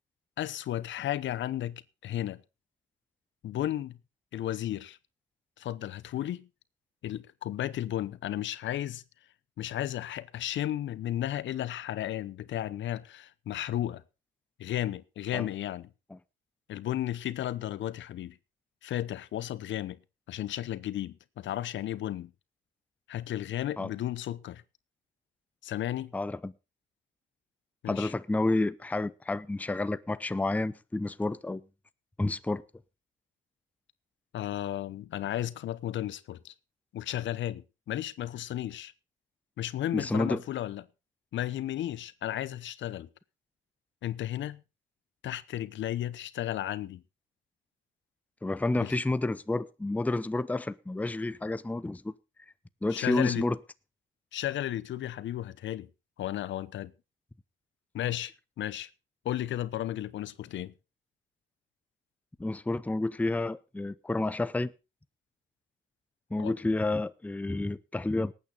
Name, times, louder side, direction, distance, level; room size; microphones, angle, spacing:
voice 1, 0.4-2.4 3.4-4.0 4.3-5.0 5.6-6.5 7.0-9.0 9.6-14.0 14.6-15.9 16.7-18.4 18.8-20.0 20.3-22.3 23.1-24.6 25.6-26.1 27.8-28.1 34.3-36.5 36.9-38.9 39.6-40.8 41.3-43.1 44.0-44.6 45.2-47.0 48.7-48.9 52.9-53.5 54.3-55.9 56.2-56.9 57.9-58.9 59.2-60.7 66.4-66.5, left 12 dB, 70° left, 0.8 m, -34 dB
voice 2, 26.1-26.5 27.9-31.6 32.2-32.6 39.9-40.4 48.4-52.1 52.8-53.6 62.4-64.7 66.3-68.3, left 2 dB, 5° left, 0.6 m, -30 dB
19.0 x 8.9 x 4.0 m
cardioid pair, 90°, 20 cm